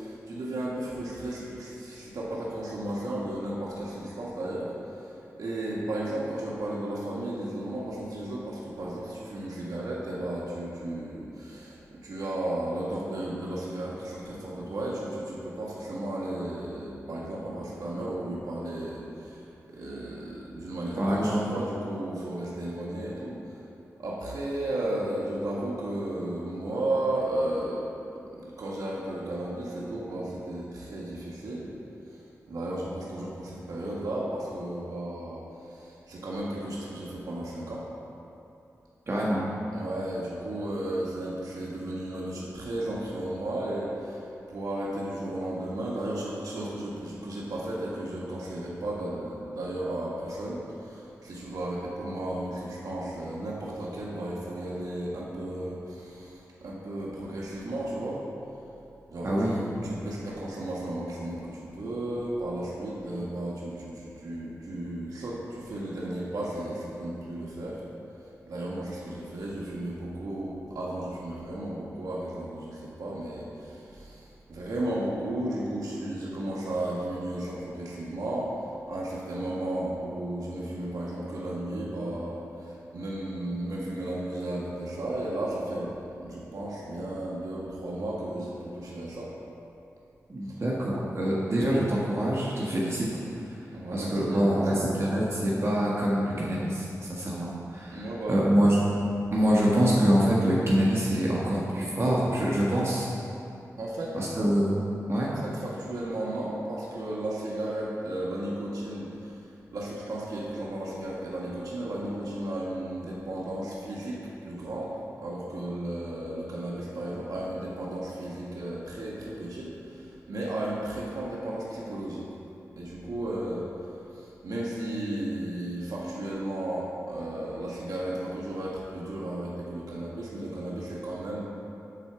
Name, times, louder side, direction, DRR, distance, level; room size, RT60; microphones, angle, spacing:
voice 1, 0.0-19.5 19.7-23.6 24.0-27.9 28.3-31.7 32.1-37.9 39.7-58.3 59.1-59.6 59.8-67.8 68.5-85.9 86.2-89.3 90.4-90.6 93.7-95.1 97.9-98.4 103.8-104.5 105.2-109.4 109.7-122.2 122.8-131.4, right 1 dB, 75° right, -5 dB, 1.3 m, -34 dB
voice 2, 21.0-21.4 39.1-39.4 59.2-59.6 90.3-93.1 93.9-98.8 99.3-103.1 104.1-104.7 105.1-105.3, equal, 45° right, -6 dB, 1.4 m, -25 dB
8.1 x 4.4 x 6.8 m, 2.7 s
cardioid pair, 60°, 6 cm